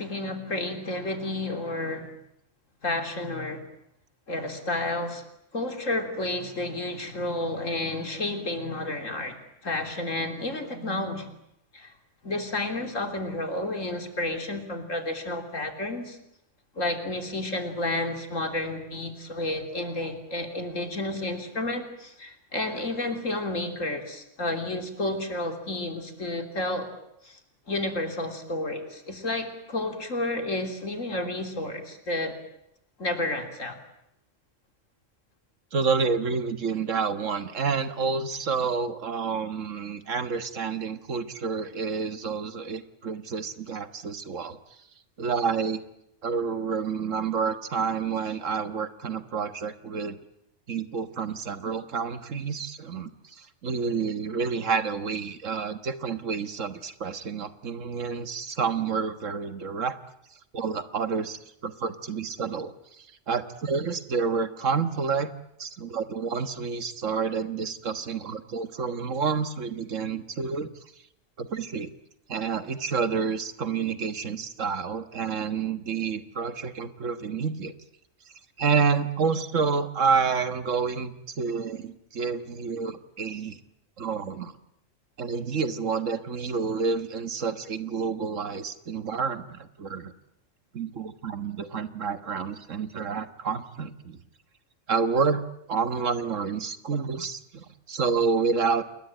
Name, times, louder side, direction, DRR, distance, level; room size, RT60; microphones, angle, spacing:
voice 1, 0.0-2.1 2.8-3.6 4.3-5.2 5.5-9.4 9.6-11.3 11.7-11.9 12.2-16.2 16.8-26.9 27.2-27.4 27.7-32.4 33.0-33.8, left 2 dB, 90° left, 5 dB, 3.7 m, -31 dB
voice 2, 35.7-44.6 45.2-45.8 46.2-50.2 50.7-60.0 60.5-65.3 65.6-70.7 71.4-71.9 72.3-77.7 78.6-83.6 84.0-84.5 85.2-90.1 90.7-94.2 94.9-95.4 95.7-98.8, right 5 dB, 80° right, 10 dB, 1.8 m, -29 dB
28.0 x 21.5 x 9.0 m, 0.79 s
omnidirectional pair, 1.3 m